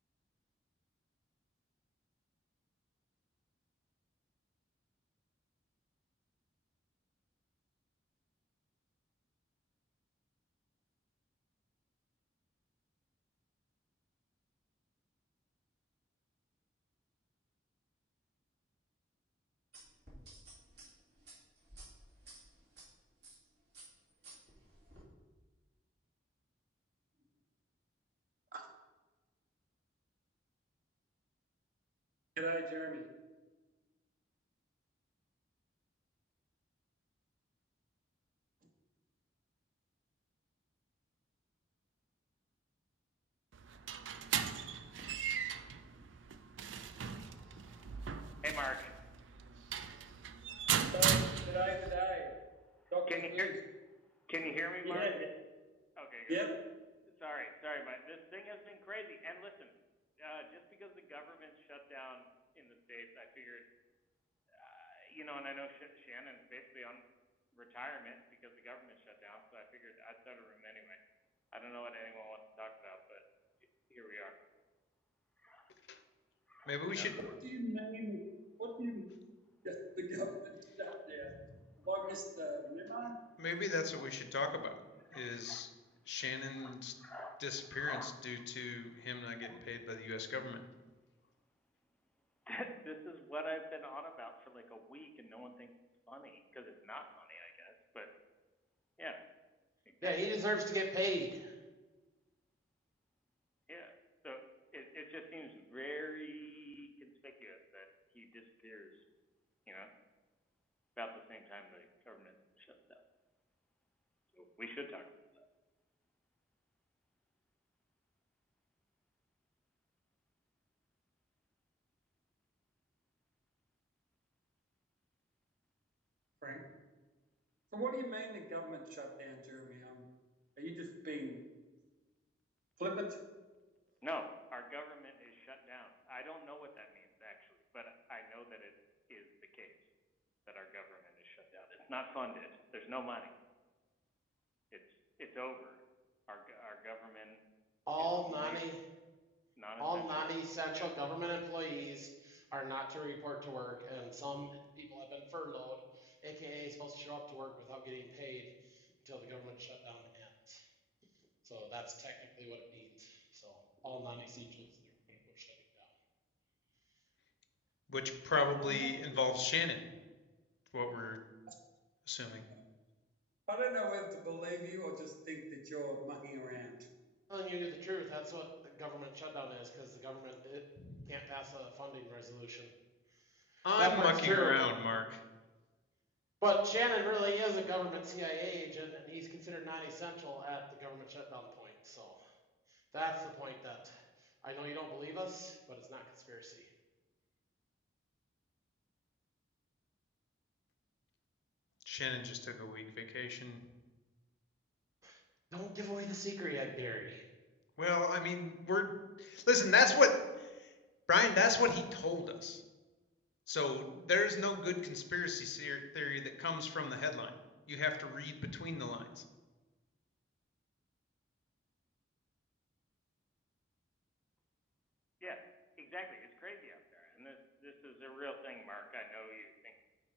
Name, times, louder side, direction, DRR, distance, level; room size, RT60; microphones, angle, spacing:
sound 1, 19.7-22.8 23.2-23.5 23.7-25.0, right 2 dB, 60° right, 2.6 m, -55 dB
voice 1, 32.4-33.0 50.9-51.2 51.5-52.3 52.9-53.0 53.3-53.5 54.8-55.3 56.3-56.5 77.4-78.2 78.6-79.1 79.6-81.3 81.9-83.1 126.4-126.6 127.7-130.0 130.6-131.4 132.8-133.2 168.5-168.9 171.5-171.6 173.5-176.8, right 1 dB, 45° right, 3 dB, 1.0 m, -40 dB
sound 2, 43.5-51.9, right 8 dB, 90° right, 0.4 m, -38 dB
voice 2, 46.7-49.1 53.1-53.5 54.3-55.1 56.0-56.4 57.2-59.7 60.2-62.3 62.5-63.7 64.5-67.0 67.6-71.0 71.5-73.2 73.9-74.3 75.4-75.7 76.5-77.3 80.8-81.0 82.0-82.2 84.0-84.1 85.1-85.6 86.5-87.5 87.7-88.2 88.4-88.6 89.2-89.6 92.5-95.7 96.1-98.1 99.0-99.2 99.9-100.2 100.5-100.6 103.7-103.9 104.2-104.4 104.7-107.9 108.1-109.0 109.7-109.9 111.0-113.0 114.3-115.5 134.0-138.7 139.1-139.3 139.5-139.7 140.5-142.5 142.7-143.3 145.2-145.8 146.3-147.4 148.0-148.6 149.6-150.3 150.7-150.9 225.2-225.4 225.8-229.9, equal, 5° left, 5 dB, 0.6 m, -48 dB
voice 3, 76.7-77.1 83.4-84.7 85.1-85.7 86.1-86.9 87.4-90.6 167.9-169.8 170.7-171.2 172.1-172.4 180.8-181.1 183.6-185.2 201.9-203.6 207.8-208.9 209.2-210.1 210.4-210.5 211.1-212.6 213.5-217.3 217.7-219.2, left 4 dB, 65° left, 8 dB, 0.7 m, -34 dB
voice 4, 100.0-101.5 147.9-148.8 149.8-155.7 156.0-158.4 159.1-160.6 161.5-163.6 163.8-164.6 165.4-165.5 177.3-178.4 178.8-180.6 181.1-182.7 183.8-184.5 186.4-192.1 192.9-194.0 194.4-195.6 195.9-196.0 196.3-196.6 205.0-205.2 205.5-207.2, equal, 15° right, 2 dB, 0.9 m, -40 dB
8.9 x 4.2 x 4.6 m, 1.2 s
head